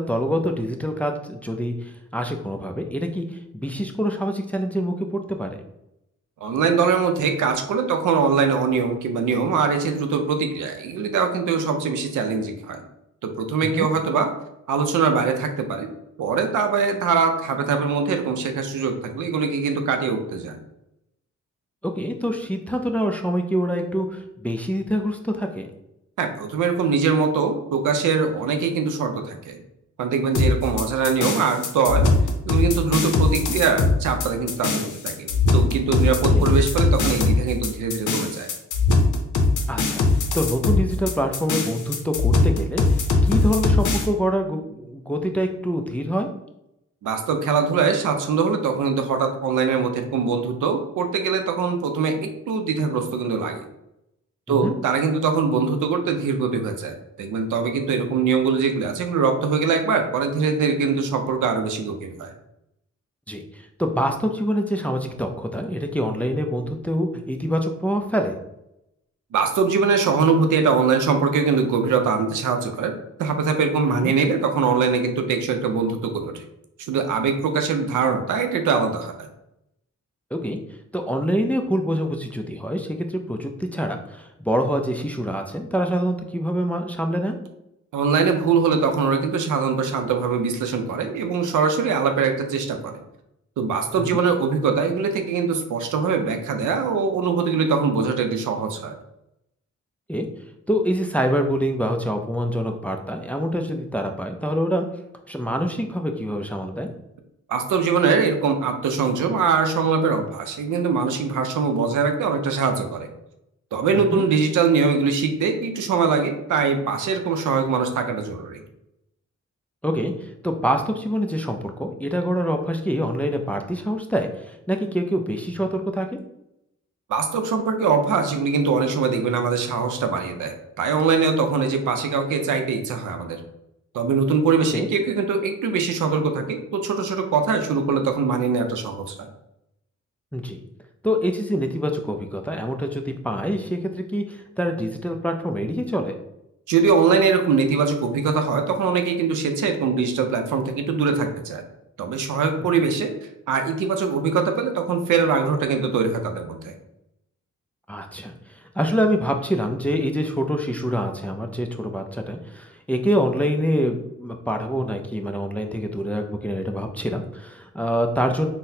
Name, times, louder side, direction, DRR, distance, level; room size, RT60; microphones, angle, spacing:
voice 1, 0.0-5.5 13.6-13.9 22.0-25.7 36.3-36.5 39.7-40.0 40.3-46.3 54.5-54.7 63.3-68.4 73.9-74.1 80.3-80.6 80.9-87.4 93.9-94.2 100.1-100.3 100.7-104.9 105.3-106.9 113.9-114.2 119.8-126.2 134.7-134.9 140.3-140.6 141.0-146.1 152.7-152.8 157.9-168.5, equal, 5° left, 3 dB, 0.3 m, -25 dB
voice 2, 6.4-12.8 13.2-14.3 14.7-15.9 16.2-20.6 26.2-29.6 30.0-32.1 32.5-38.5 47.0-53.6 54.5-62.3 69.3-72.9 73.2-76.4 76.8-79.3 87.9-93.0 93.6-99.0 107.5-113.1 113.7-118.6 127.1-133.4 133.9-139.3 146.7-151.6 152.0-153.1 153.5-156.7, right 5 dB, 90° right, 6 dB, 0.5 m, -22 dB
sound 1, 30.3-44.1, left 3 dB, 80° left, 0.6 m, -20 dB
3.9 x 2.1 x 2.7 m, 0.84 s
cardioid pair, 70°, 30 cm